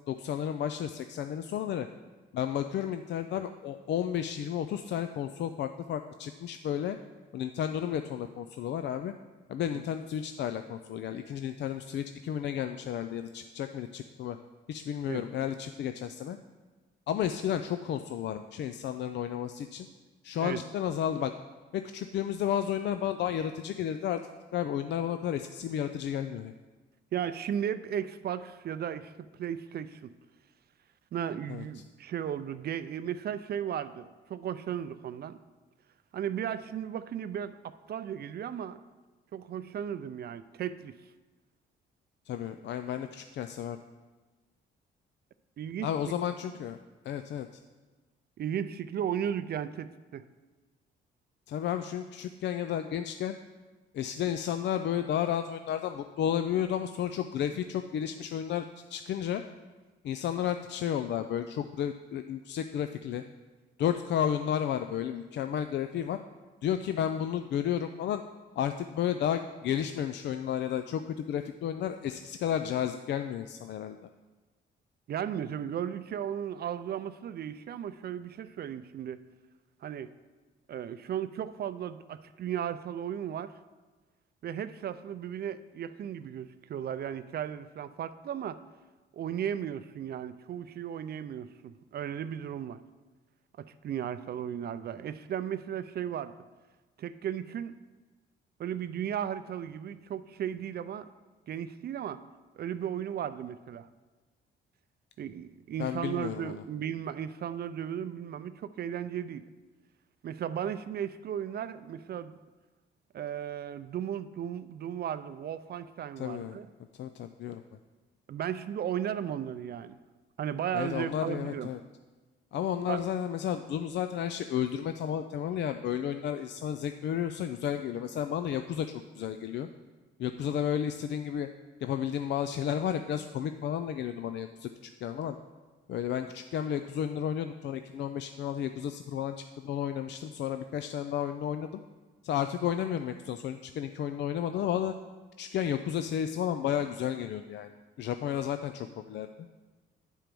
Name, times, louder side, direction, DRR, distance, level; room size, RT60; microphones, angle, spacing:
voice 1, 0.1-1.9 2.3-7.0 7.3-9.1 9.5-14.4 14.7-16.4 17.1-19.9 20.2-21.3 21.7-24.2 24.5-26.5 31.5-31.6 42.3-43.8 45.8-46.8 47.0-47.6 51.5-53.3 53.9-59.4 60.0-63.2 63.8-66.2 66.6-68.2 68.6-74.0 105.8-106.6 116.2-116.6 117.0-117.6 120.7-121.8 122.5-129.7 130.2-131.5 131.8-135.4 135.9-141.8 142.2-144.9 145.4-147.7 148.0-149.5, left 9 dB, 65° left, 9 dB, 0.4 m, -32 dB
voice 2, 27.1-29.1 29.4-30.1 31.1-35.4 36.1-38.8 39.3-41.0 45.6-46.1 48.4-50.2 75.1-79.2 79.8-80.1 80.7-83.5 84.4-88.6 89.1-92.8 93.6-96.3 97.0-97.7 98.6-101.1 101.5-102.2 102.5-103.9 105.2-109.5 110.2-112.3 113.1-116.7 118.3-120.0 120.4-121.7 122.9-123.0, right 9 dB, 55° right, 13 dB, 0.4 m, -35 dB
10.0 x 4.5 x 5.2 m, 1.3 s
cardioid pair, 90°, 20 cm